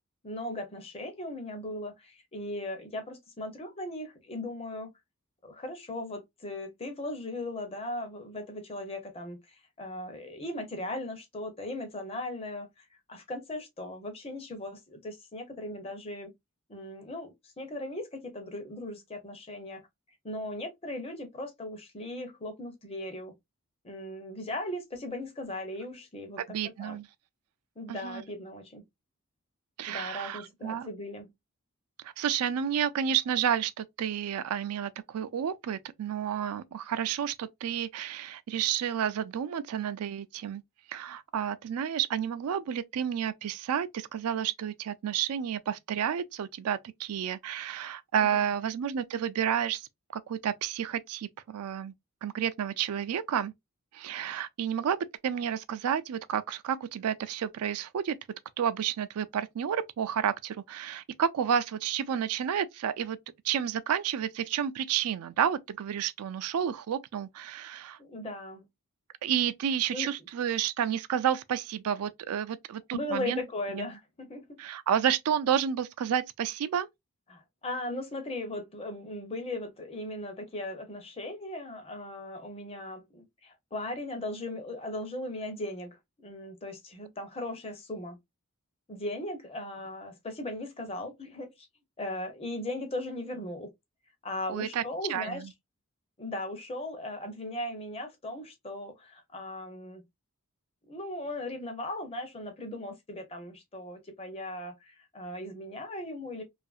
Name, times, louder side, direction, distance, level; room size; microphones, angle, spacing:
voice 1, 0.2-4.9 5.4-16.3 16.7-19.8 20.2-23.3 23.8-26.4 26.8-27.0 27.8-28.8 29.9-31.3 48.2-48.5 68.0-68.6 69.9-70.1 72.9-74.4 77.3-88.2 88.9-91.7 92.0-93.7 94.2-95.4 96.2-100.0 100.9-106.4, left 1 dB, 25° left, 0.6 m, -38 dB
voice 2, 26.5-27.1 27.9-28.2 29.8-30.9 32.0-40.6 40.9-51.9 52.2-53.5 53.9-58.2 58.6-63.2 63.4-68.0 69.2-73.4 73.7-73.8 74.6-76.9 94.5-94.8 95.1-95.5, right 9 dB, 90° right, 0.3 m, -30 dB
2.7 x 2.4 x 2.3 m
head